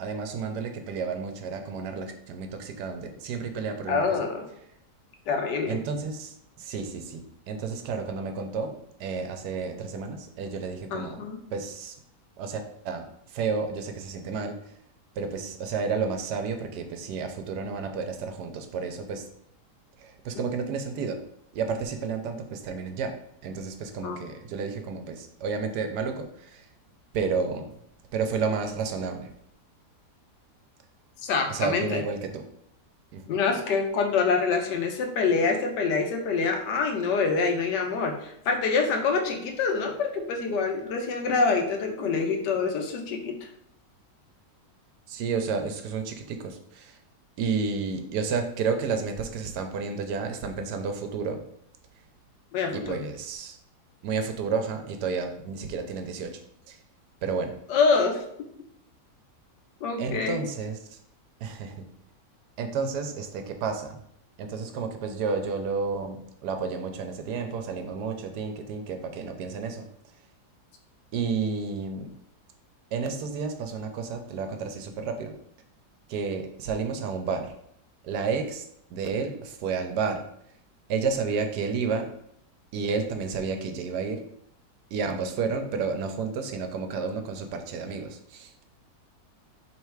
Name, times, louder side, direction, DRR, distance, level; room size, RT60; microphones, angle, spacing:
voice 1, 0.0-4.2 5.7-8.7 9.0-11.2 11.5-11.9 12.4-14.6 15.2-19.3 20.0-21.2 21.5-23.1 23.4-26.7 27.1-27.7 28.1-29.3 31.5-32.4 33.1-33.4 45.1-47.0 47.4-51.4 52.7-53.6 54.0-56.4 56.7-56.8 57.2-57.6 60.0-61.0 61.4-61.9 62.6-64.0 64.4-69.9 71.1-72.1 72.9-75.3 76.1-77.5 78.0-78.6 78.9-80.2 80.9-82.1 82.7-84.2 84.9-88.5, right 5 dB, 75° right, 6 dB, 1.2 m, -31 dB
voice 2, 3.9-4.5 5.3-5.8 10.9-11.4 24.0-24.2 31.2-32.0 33.3-43.5 52.5-53.1 57.7-58.2 59.8-60.4, left 4 dB, 85° left, 3 dB, 1.4 m, -26 dB
3.4 x 3.2 x 4.6 m, 0.71 s
omnidirectional pair, 1.8 m